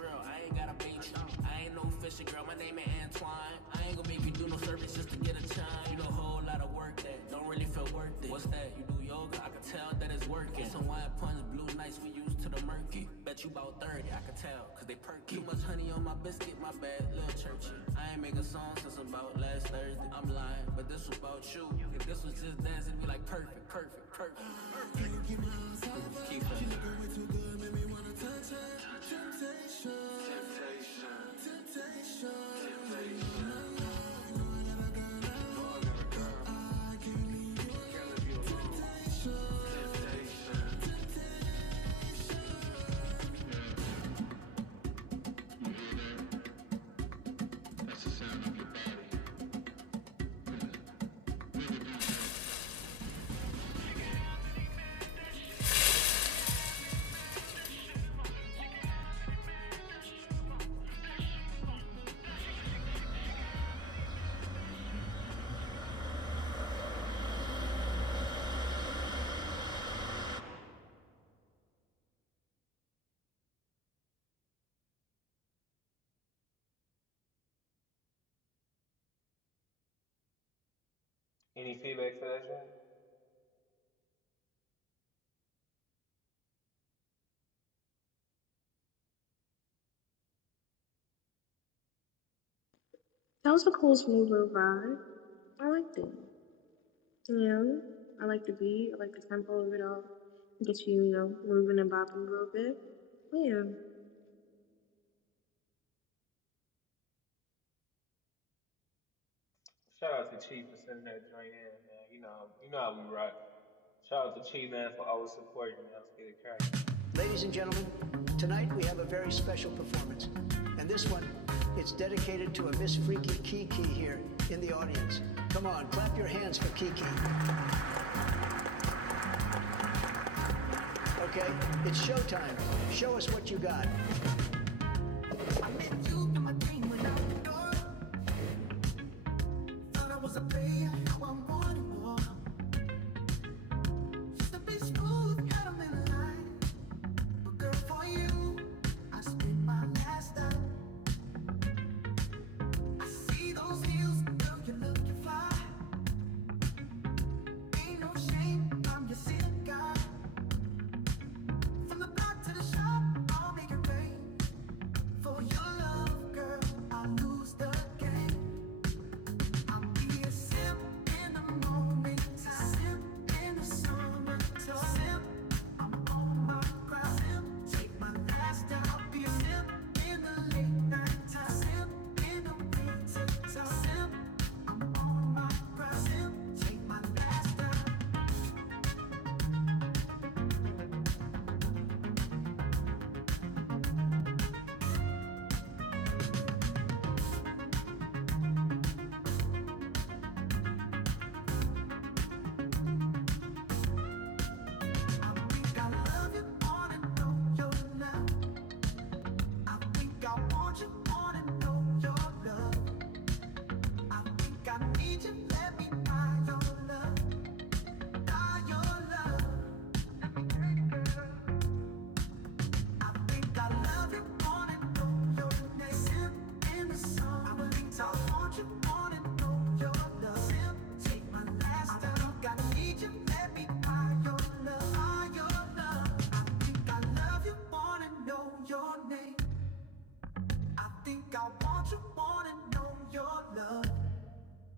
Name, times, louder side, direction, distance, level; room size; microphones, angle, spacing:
voice 1, 0.0-67.6 116.6-239.7 240.2-244.2, right 4 dB, 45° right, 1.5 m, -35 dB
sound 1, 52.0-58.0, left 14 dB, 90° left, 0.8 m, -37 dB
sound 2, 62.3-70.4, equal, 15° right, 5.9 m, -38 dB
voice 2, 81.6-82.7 110.0-113.3 114.0-116.6, left 2 dB, 10° left, 1.7 m, -41 dB
voice 3, 93.4-95.0 95.6-96.2 97.3-97.8 98.2-100.1 100.6-102.7 103.3-103.8, left 11 dB, 40° left, 0.6 m, -30 dB
sound 3, 132.5-133.1 133.9-134.5 135.3-136.0 136.8-137.4 138.2-138.5, right 2 dB, 80° right, 3.4 m, -40 dB
28.0 x 21.0 x 8.5 m
hypercardioid pair, 55°, 31 cm